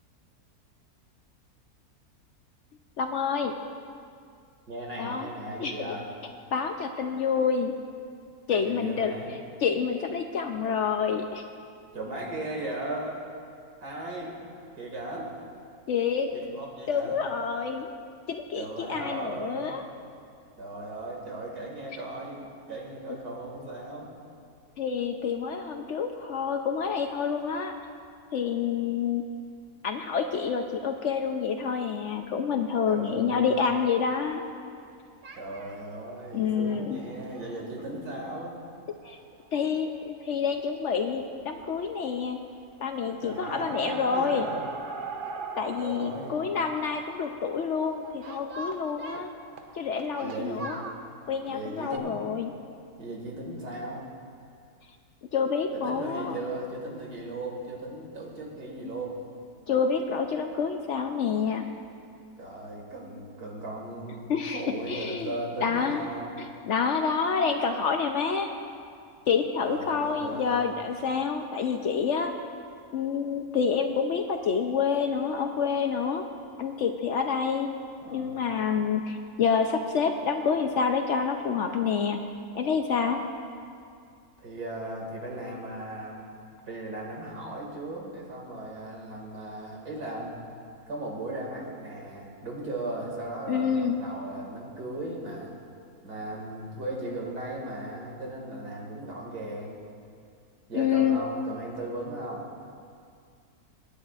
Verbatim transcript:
Long ơi, Nghe này, đó, nghe nè, gì vậy? báo cho tin vui. Chị Chuyện gì mình được, vậy? chị mình sắp lấy chồng rồi. Chồng má ghê vậy? Ai? Thiệt hả? Thiệt, Thiệt luôn vậy đúng hả? rồi. Chính kiến chứ Trời ai nữa. ơi, trời ơi, trời ơi, kể nghe coi, kể nghe coi không, không sao. Thì thì mới hôm trước thôi, cũng mới đây thôi luôn á. Thì ảnh hỏi chị rồi chị ok luôn vậy thôi à. Cũng bình thường Trời hẹn nhau đi ăn ơi, vậy đó. trời ơi, sướng Ừm, nha, vậy giờ chị tính sao? thì thì đang chuẩn bị đám cưới nè. Ba mẹ chị có hỏi ba mẹ rồi. Tại vì Rồi, cuối năm nay cũng được tuổi luôn thì thôi cưới luôn á, chứ để lâu chi vậy, nữa, quen nhau vậy cũng chị lâu tính, rồi. vậy giờ chị tính sao? Chưa biết Chị tính được gì nữa, chưa? Chưa tính được gì luôn, chưa tính tổ chức gì gì luôn. chưa biết rõ chứ đám cưới sao nè. Trời, cần cần con phụ bây giờ tính lên tính Đó, nha. đó đó đang cần hỏi nè má. Chị thử Rồi coi giờ rồi, làm sao, tại vì chị á, ừm, thì em cũng biết là chị quê nữa, ở quê nữa, anh Kiệt thì ở đây, nhưng mà giờ sắp xếp đám cưới thì sao để cho nó phù hợp nè, em thấy sao? thì ờ, thì bên này mà vì là nó hỏi trước để xong rồi à, làm à, ý là có một buổi ra mắt nè, đúng chưa, sau đó Ừ. là bắt đầu là đám cưới mà mà quê chị gần đây mà cho nên là làm cũng gọn gàng. Ừ. Giờ cần không, cần em tư vấn không?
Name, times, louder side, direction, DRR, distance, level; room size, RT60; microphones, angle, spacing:
voice 1, 3.0-3.5 5.0-5.3 5.6-5.7 6.5-7.7 8.5-9.1 9.6-11.4 15.9-16.3 16.9-17.9 18.3-19.8 24.8-27.7 28.3-29.2 29.8-34.4 36.3-37.0 39.0-39.2 39.5-42.4 42.8-44.5 45.6-49.3 49.7-50.8 51.3-52.5 55.3-56.4 59.7-61.7 64.3-65.3 65.6-66.0 66.4-68.5 69.3-72.3 72.9-76.3 76.6-77.7 78.1-82.2 82.5-83.2 93.5-94.0 100.7-101.2, left 6 dB, 65° left, 5 dB, 0.8 m, -28 dB
voice 2, 4.7-6.1 8.5-9.3 11.9-13.2 13.8-14.4 14.8-15.3 16.3-17.2 18.5-19.9 20.6-24.1 32.9-33.5 35.3-38.6 43.2-44.7 45.8-46.4 50.2-50.7 51.5-52.2 53.0-54.1 55.7-59.2 62.4-64.3 64.5-66.3 69.6-70.7 78.0-78.5 84.4-86.2 86.7-90.4 90.9-95.5 96.0-99.9 100.7-102.5, right 1 dB, 90° right, -2 dB, 2.6 m, -37 dB
sound 1, 33.5-34.9 35.2-35.8 36.3-38.3 38.8-38.9 39.0-39.1 39.4-39.5 40.9-41.1 41.4-41.9 42.2-42.7 43.0-52.0, right 4 dB, 50° right, 0.7 m, -41 dB
24.5 x 9.9 x 2.4 m, 2.3 s
omnidirectional pair, 1.6 m